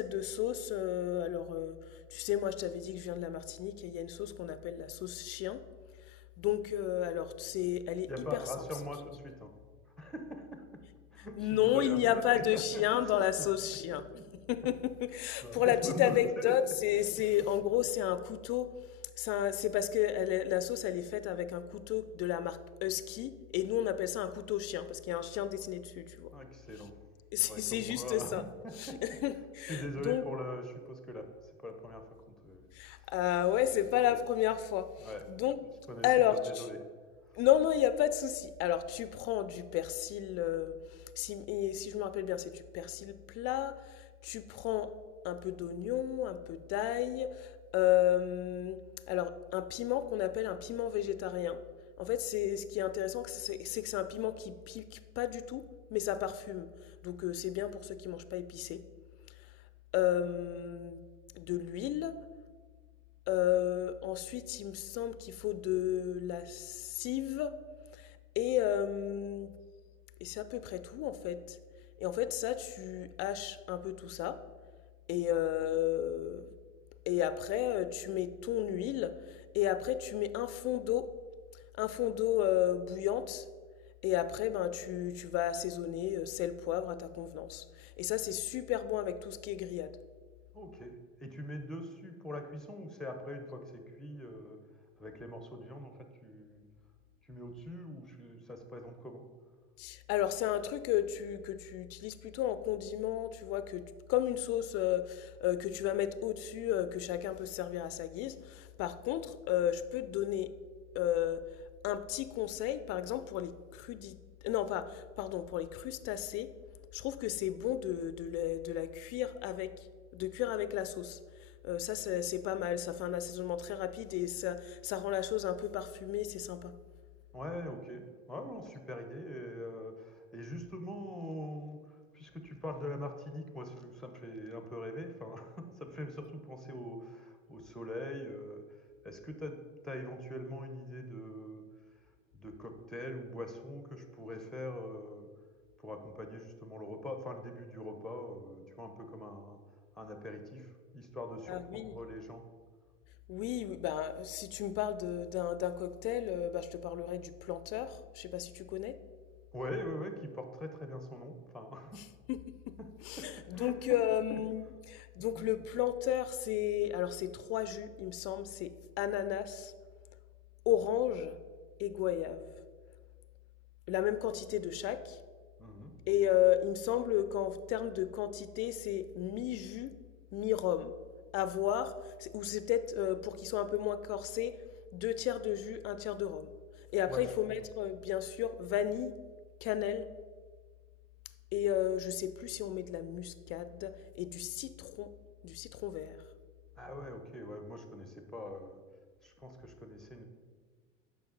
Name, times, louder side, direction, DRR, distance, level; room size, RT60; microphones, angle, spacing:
voice 1, 0.0-5.6 6.1-8.4 11.4-14.0 14.5-18.7 19.2-26.3 27.3-28.4 28.8-30.2 32.7-35.6 36.0-36.6 37.4-40.8 41.2-44.9 45.2-48.8 49.1-51.6 52.0-54.9 55.2-55.6 55.9-56.7 57.0-58.8 59.9-61.0 61.3-62.1 63.3-67.6 67.9-69.5 70.2-71.6 72.0-74.4 75.1-76.5 77.1-81.1 81.8-83.4 84.0-89.9 99.8-103.8 104.1-110.5 111.0-111.4 111.8-114.2 114.4-116.5 116.9-119.7 120.1-121.2 121.6-126.7 151.5-151.9 153.3-159.0 162.3-162.8 163.1-169.7 170.7-171.4 171.8-172.5 173.9-175.2 176.1-179.9 180.3-180.9 181.3-181.9 182.2-184.5 184.9-186.5 186.9-189.2 189.6-190.1 191.5-195.1 195.4-196.2, left 12 dB, 40° left, 13 dB, 0.4 m, -33 dB
voice 2, 8.1-9.5 10.0-10.8 11.1-13.1 13.6-13.8 14.1-14.2 15.4-16.5 17.3-17.4 26.3-26.9 27.4-29.0 29.7-32.7 33.0-33.1 33.7-33.8 35.0-35.2 35.9-36.1 36.4-36.8 90.5-94.6 95.0-96.7 97.2-99.3 127.3-138.6 139.0-139.6 139.8-141.6 142.3-145.3 145.8-149.6 149.9-152.4 159.5-162.0 162.8-162.9 163.2-164.0 164.3-164.4 165.3-165.5 175.6-175.9 187.1-187.2 196.8-198.8 199.2-200.2, left 1 dB, ahead, 5 dB, 0.8 m, -43 dB
6.9 x 5.1 x 3.9 m, 1.5 s
hypercardioid pair, 100°, 38 cm